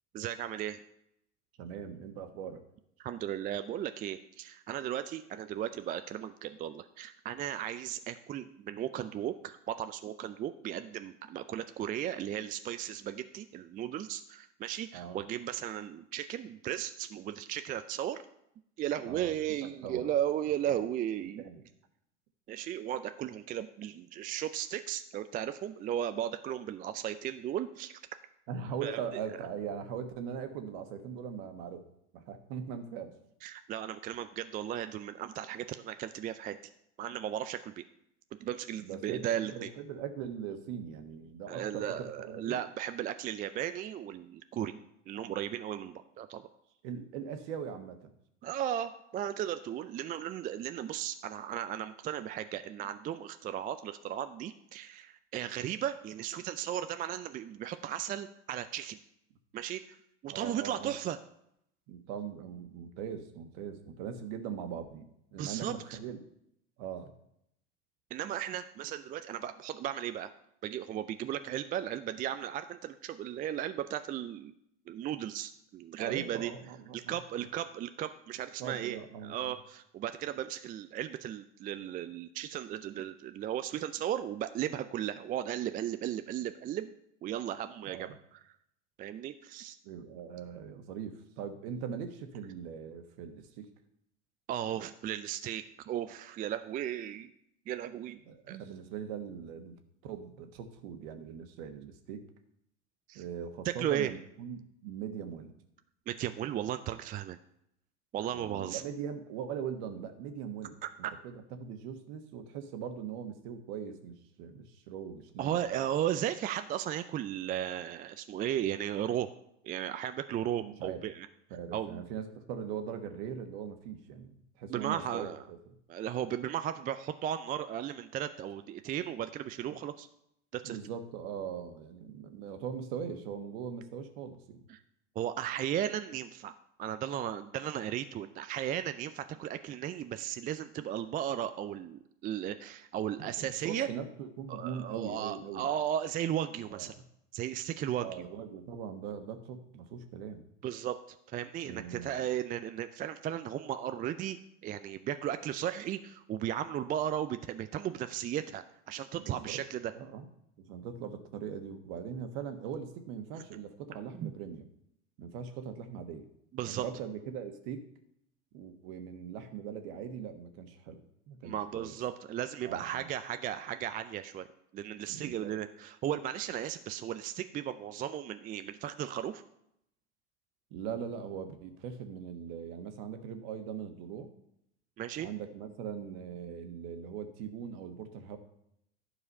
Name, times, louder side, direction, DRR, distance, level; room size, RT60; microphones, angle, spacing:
voice 1, 0.1-0.8 3.0-18.2 18.8-21.4 22.5-28.0 28.8-29.0 33.4-36.6 37.0-37.8 38.4-39.7 41.5-44.8 45.1-46.4 48.4-59.0 59.5-60.0 60.2-61.2 65.3-66.0 68.1-70.3 70.6-74.5 74.9-76.5 76.9-86.9 87.2-88.1 89.0-89.8 94.5-97.3 97.7-98.2 98.5-98.6 103.1-103.2 103.6-104.1 106.1-107.4 108.1-108.8 110.8-111.1 115.4-119.3 119.6-121.3 121.7-122.0 124.7-125.4 125.9-130.1 130.5-130.8 134.7-134.8 135.2-136.5 136.8-143.9 144.5-146.9 147.3-148.2 150.6-151.0 151.3-154.4 154.6-159.9 164.1-164.3 166.5-166.8 171.4-174.5 174.7-179.4 185.0-185.3, right 11 dB, 25° right, 10 dB, 0.4 m, -35 dB
voice 2, 1.6-2.6 14.9-15.2 19.0-19.3 19.6-20.1 20.7-20.8 21.4-21.6 28.5-31.9 32.1-33.2 38.8-42.6 46.8-48.1 60.2-60.9 61.9-65.1 65.3-66.2 66.8-67.1 76.0-77.2 78.6-79.5 87.9-88.2 89.8-93.7 98.2-102.2 103.1-105.5 108.3-115.8 120.6-121.0 121.5-125.8 130.6-134.6 143.2-145.6 146.7-146.9 148.0-150.5 151.6-152.1 159.1-159.6 159.9-160.3 160.6-164.7 165.2-166.2 166.6-167.9 168.5-172.0 172.6-173.1 175.0-175.5 180.7-184.3 185.2-188.4, right 7 dB, 60° right, 7 dB, 1.5 m, -41 dB
11.5 x 4.8 x 5.4 m, 0.75 s
hypercardioid pair, 90°, 36 cm